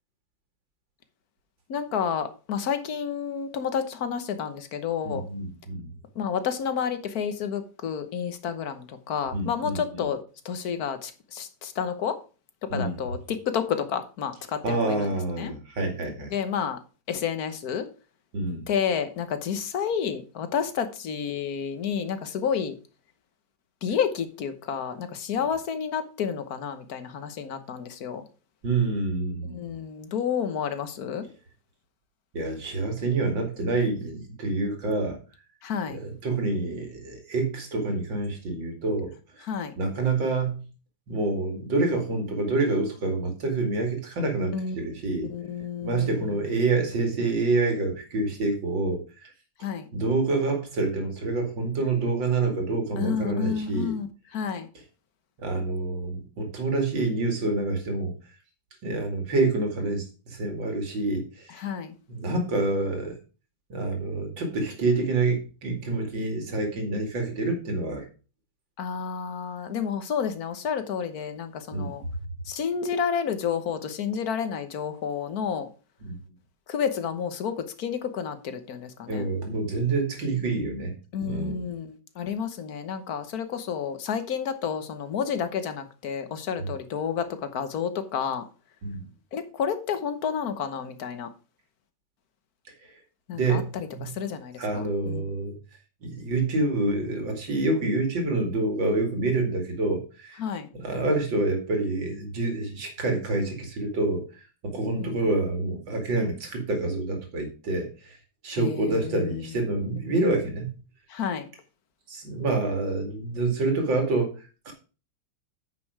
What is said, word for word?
なんか、まあ、最近友達と話してたんですけうんど、うんまあ、私の周りって Facebook、Instagram とか、まあ、うんうんうもうちょっんと年がちし下の子とかうんうん。だと TikTok とか、まあ、使っああ、てる子いるんですね。はいはいはい。で、まあ、エスエヌエスっうんてなんか実際私たちになんかすごい利益っていうか、なんか幸せになってるのかなみたいな話になったんですよ。うん。うん、どう思われます？いや、幸せにはなってないというか、はい。特に X とかに関して言うと、はい。なかなかもうどれが本とかどれが嘘か全く見分けつかなくなっうてきてるし、ましてこの ん。エーアイ、生成 エーアイ が普及して以降、はい。動画がアップされてもそれが本当の動画なのかどうかうんうもわからないし、んうん。はい。あの、もっともらしいニュースを流しても、えあのフェイクの可能性もあるし、はい。なんか、あの、ちょっと否定的な気気持ちに最近なりかけてるっていうのはある。ああ、でもそうですね、おっしゃる通りで、なんかそうん。の、信じられる情報と信じられない情報の区別がもうすごくつきにくくなってるっていうんですかね。うん、もう全然つきにくいよね。うーうん。ん、ありますね。なんかそれこそ最近だとその文字だけじゃなくておっしゃる通り動画とか画像とか、え、これって本当なのかなみたいな、なんかあっで、たりとかするじゃないですあの、か。うん。YouTube、私よく YouTube の動画をよく見るんだけど、はい。あある人はやっぱりじしっかり解析すると、ここのところはもう明らかに作った画像だとか言って、へ証拠を出したりしてえ。るのを見るわけね。はい。まあ、でそれとか、あと、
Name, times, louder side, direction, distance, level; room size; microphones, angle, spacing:
voice 1, 1.7-5.2 6.1-12.2 12.7-15.1 15.4-15.5 16.3-16.8 17.1-17.9 18.7-22.7 23.8-28.2 29.4-31.3 35.6-36.0 39.4-39.7 44.5-44.9 45.3-46.5 49.6-49.9 53.0-54.7 61.5-61.9 68.8-72.0 72.4-75.7 76.7-79.3 81.1-88.4 89.3-91.3 93.3-95.3 100.4-100.7 105.0-105.2 108.6-109.5 110.1-110.2 111.1-111.5, left 7 dB, 55° left, 1.5 m, -30 dB
voice 2, 5.0-5.9 9.3-10.1 12.7-13.0 14.6-16.3 18.3-18.6 28.6-29.6 32.3-35.2 35.9-39.1 39.8-40.7 41.1-45.3 45.8-49.3 49.9-54.0 55.4-58.1 58.8-61.7 62.1-63.2 63.7-68.0 71.7-72.0 76.0-76.2 79.1-80.9 81.2-81.6 86.6-86.7 88.8-89.1 93.3-94.1 94.6-95.6 96.0-100.4 100.7-108.2 108.4-110.7 112.1-114.7, right 2 dB, 80° right, 3.0 m, -27 dB
9.3 x 6.4 x 4.8 m
omnidirectional pair, 2.0 m